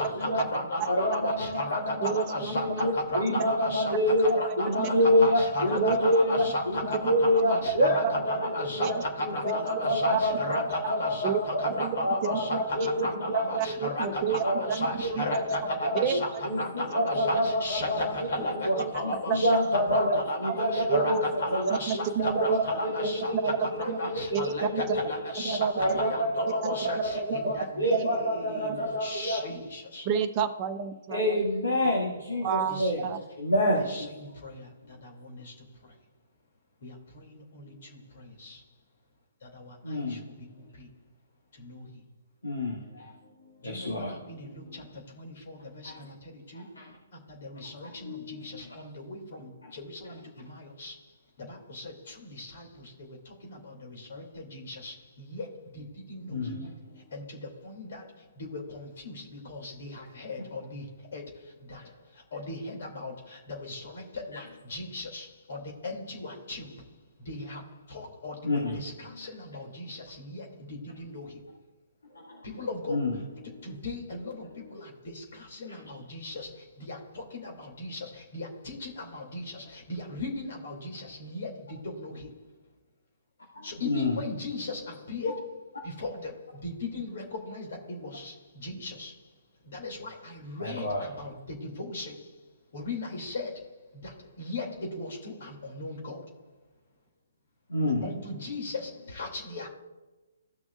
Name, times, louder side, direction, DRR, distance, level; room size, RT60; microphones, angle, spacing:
voice 1, 0.0-30.1 31.8-33.1 33.8-36.0 36.8-38.6 39.4-40.9 41.5-42.0 43.6-46.7 47.1-56.6 57.1-66.9 67.2-71.4 72.4-73.2 73.6-82.5 83.6-89.3 89.6-92.4 92.7-96.5 98.0-99.7, left 2 dB, 55° left, 1 dB, 2.7 m, -37 dB
voice 2, 0.9-13.7 14.0-14.1 14.4-14.7 15.0-18.1 18.5-21.2 21.5-23.4 24.0-25.0 25.4-29.4 31.1-33.0 33.4-33.8 39.8-40.2 42.4-43.1 43.6-44.1 46.8-46.9 47.8-48.6 56.3-56.7 68.4-68.7 72.1-72.4 72.9-73.1 83.5-84.2 90.6-91.0 97.7-98.0, equal, 75° left, -5 dB, 2.4 m, -28 dB
voice 3, 2.0-2.5 4.8-5.0 5.8-6.0 7.3-7.4 7.7-7.8 8.0-8.1 8.8-8.9 9.4-9.5 10.1-10.2 11.2-11.4 11.8-12.6 13.5-14.9 15.1-15.2 15.9-16.2 16.5-16.6 18.8-18.9 19.3-19.6 20.5-20.6 20.9-21.0 21.9-22.6 23.0-23.1 23.4-23.6 23.9-24.0 24.3-24.8 25.4-26.1 26.4-26.7 27.4-27.5 27.9-28.1 28.5-28.7 30.0-31.4 32.4-33.2, right 9 dB, 30° right, 7 dB, 0.8 m, -30 dB
16.0 x 6.1 x 2.5 m, 1.1 s
figure-of-eight pair, 130°, 0 cm